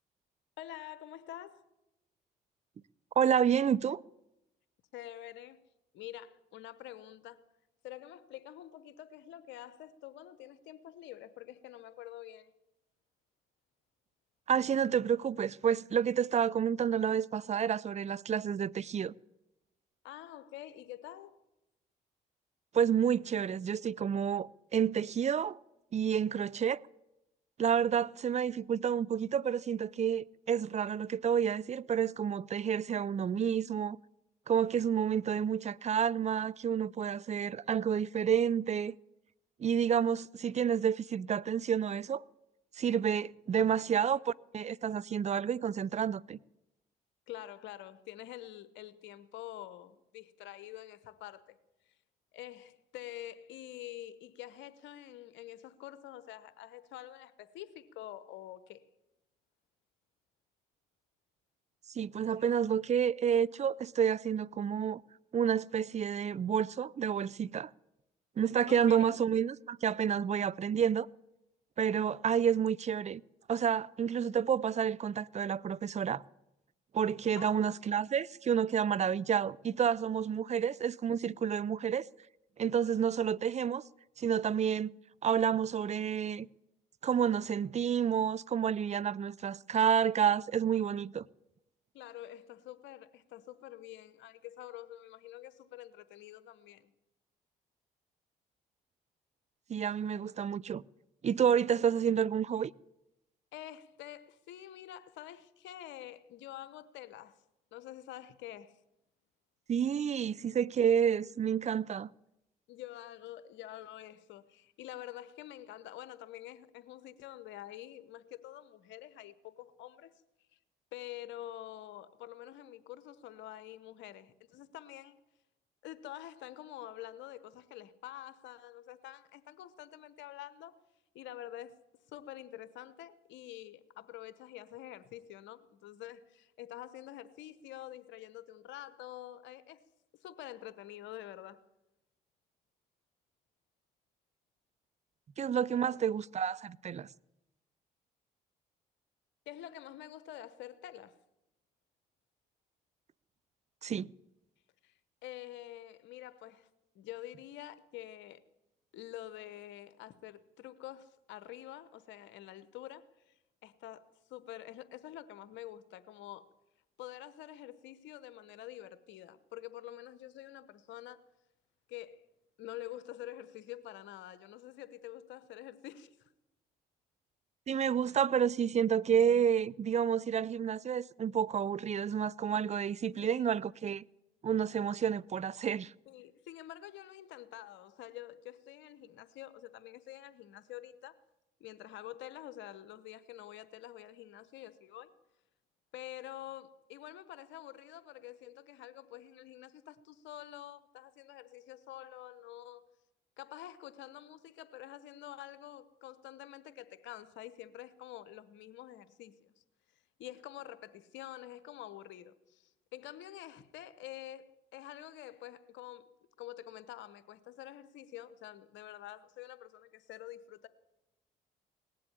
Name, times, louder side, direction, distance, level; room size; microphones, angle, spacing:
voice 1, 0.6-1.6 4.9-5.6 5.9-7.4 7.8-12.5 20.0-21.4 43.6-43.8 47.3-51.6 52.3-58.8 68.7-69.1 77.4-77.7 91.9-96.9 103.5-107.4 107.7-108.8 112.7-120.1 120.5-120.6 120.9-125.2 125.8-130.7 131.1-131.8 132.1-139.8 140.2-141.6 145.7-146.0 149.5-151.2 154.8-154.9 155.2-156.7 156.9-158.4 158.9-163.3 163.6-166.4 167.0-171.2 171.9-172.2 172.6-176.3 183.1-183.6 186.1-191.1 191.6-195.1 195.9-202.8 203.4-209.5 210.2-220.7, left 13 dB, 75° left, 1.0 m, -47 dB
voice 2, 3.2-4.0 14.5-19.1 22.7-25.6 25.9-26.8 27.6-34.0 34.5-39.0 39.6-42.2 42.7-46.4 61.9-65.0 65.3-67.7 68.4-71.1 71.8-73.2 73.5-76.2 76.9-82.1 82.6-83.9 84.2-84.9 85.2-86.5 87.0-91.3 99.7-100.8 101.2-102.7 109.7-112.1 145.4-147.1 153.8-154.1 177.7-184.0 184.4-185.9, right 8 dB, 35° right, 0.5 m, -29 dB
18.0 x 7.7 x 10.0 m
hypercardioid pair, 55°, 19 cm